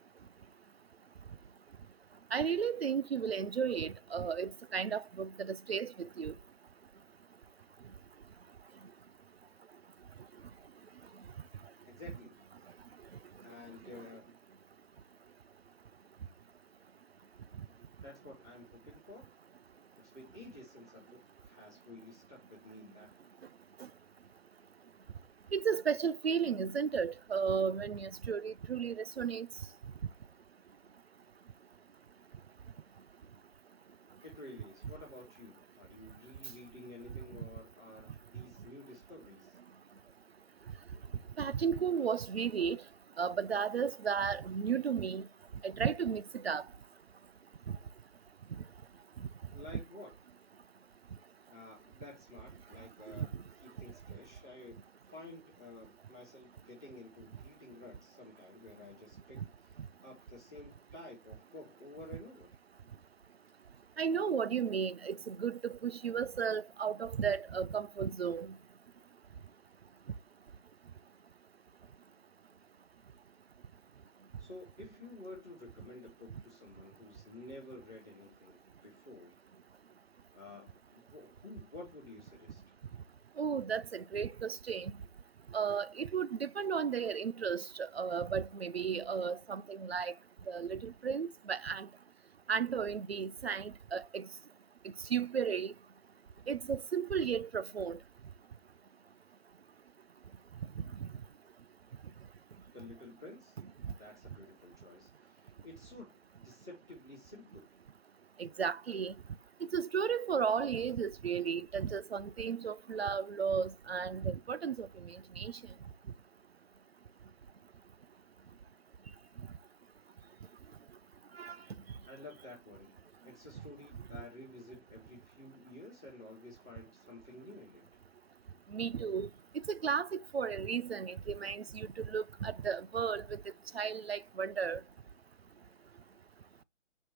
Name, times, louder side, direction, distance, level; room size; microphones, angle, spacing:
voice 1, 2.3-6.3 25.5-29.5 41.4-42.8 43.2-45.3 45.6-46.6 53.2-53.3 64.0-68.5 83.4-84.9 85.5-90.1 90.5-91.9 92.5-94.3 95.1-95.7 96.5-98.0 108.4-109.1 109.7-115.5 121.4-121.6 128.7-129.3 129.7-133.2 133.7-134.8, right 7 dB, 60° right, 0.5 m, -34 dB
voice 2, 11.8-12.5 13.4-14.3 18.0-19.2 20.0-23.3 34.2-39.6 49.5-50.2 51.5-53.3 53.6-54.8 55.1-62.6 74.4-79.3 80.3-82.6 102.7-103.6 104.0-107.6 122.1-122.9 123.2-127.9, left 2 dB, 5° right, 0.5 m, -52 dB
7.0 x 5.2 x 3.1 m
figure-of-eight pair, 150°, 36 cm